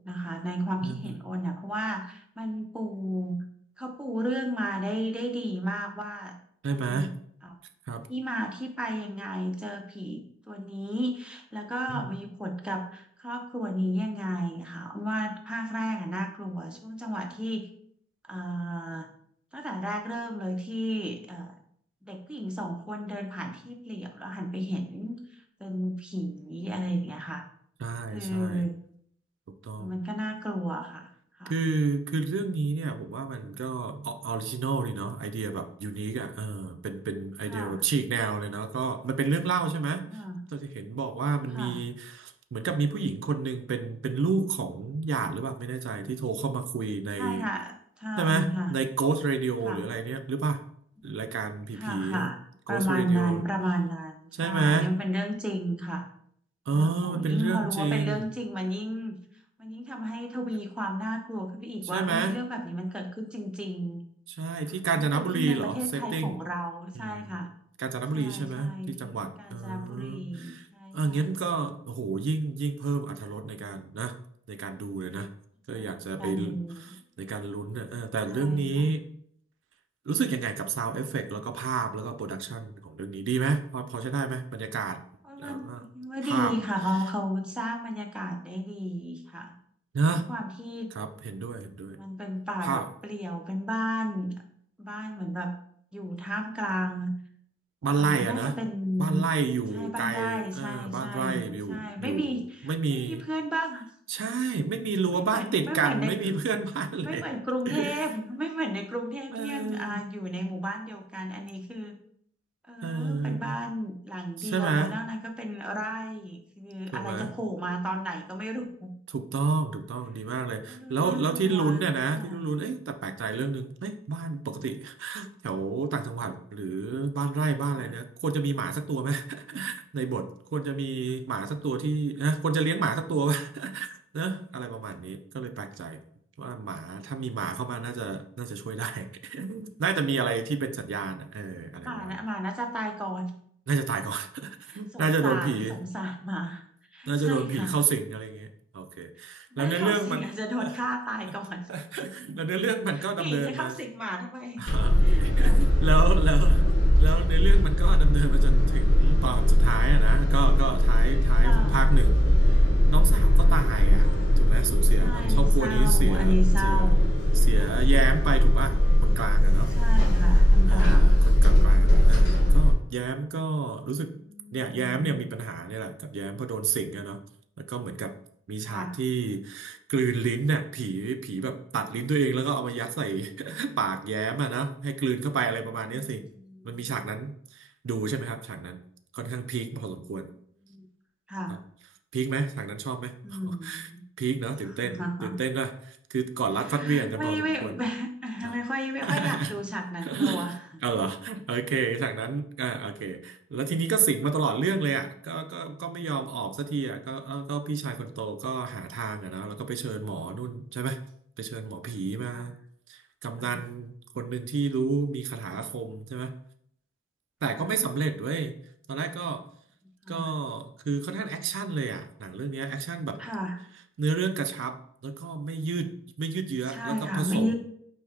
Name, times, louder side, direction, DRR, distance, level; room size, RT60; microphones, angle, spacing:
voice 1, 0.0-3.4 3.8-6.4 6.7-7.1 8.1-17.7 18.3-19.1 19.5-21.5 22.0-25.2 25.6-27.4 28.1-28.8 29.8-31.1 31.4-31.5 37.4-37.8 40.1-40.4 41.5-41.8 47.1-47.7 48.0-48.8 49.6-49.8 51.8-52.4 52.7-56.1 56.7-59.2 59.6-64.0 64.7-67.5 68.1-71.3 76.2-76.9 78.3-78.9 85.2-89.5 90.3-90.9 91.8-94.3 94.8-95.6 95.9-97.1 97.9-99.2 99.7-103.9 105.1-106.3 107.0-112.0 112.7-118.9 120.7-121.8 122.1-122.4 127.8-127.9 141.8-143.3 144.7-146.6 146.9-147.8 149.2-151.7 153.2-154.7 155.0-155.6 161.4-161.8 165.0-167.0 167.5-167.8 169.8-171.3 174.3-175.2 178.6-179.0 185.9-186.9 190.7-190.9 191.3-191.6 193.2-194.0 194.8-195.3 196.7-200.5 212.3-212.5 213.4-213.6 217.5-217.7 220.0-220.3 223.2-223.6 226.7-227.5, equal, 5° right, 2 dB, 0.4 m, -33 dB
voice 2, 0.8-1.1 6.6-7.1 7.9-8.1 11.9-12.0 27.8-28.7 29.6-29.9 31.5-40.2 40.5-47.5 48.2-50.6 51.0-52.3 52.7-53.4 54.3-54.9 56.7-58.2 61.9-62.4 64.3-66.4 66.9-67.4 67.8-70.7 70.9-74.2 74.5-75.3 75.7-76.6 77.2-79.1 80.1-85.0 85.4-85.8 86.2-86.5 89.9-90.3 91.0-92.0 92.6-92.9 97.8-98.6 99.0-103.2 104.1-107.3 107.7-108.0 109.3-110.0 112.8-113.6 114.4-114.9 116.9-117.3 119.1-136.0 136.4-142.2 143.7-145.8 147.1-148.5 148.7-150.3 150.6-150.7 151.2-151.3 151.7-153.8 154.6-156.6 157.0-166.9 167.3-169.7 170.7-174.2 174.5-177.2 177.6-178.1 178.5-186.3 186.6-188.8 189.1-190.3 191.5-191.6 192.1-193.9 194.2-197.7 198.4-198.5 199.0-199.5 200.0-200.5 200.8-211.0 211.4-212.6 212.9-216.3 217.4-218.6 218.9-219.4 220.1-223.3 224.0-225.9 226.2-227.5, right 5 dB, 70° right, 9 dB, 0.4 m, -30 dB
sound 1, 154.7-172.7, equal, 60° left, 1.2 m, -18 dB
4.6 x 2.7 x 3.4 m, 0.65 s
head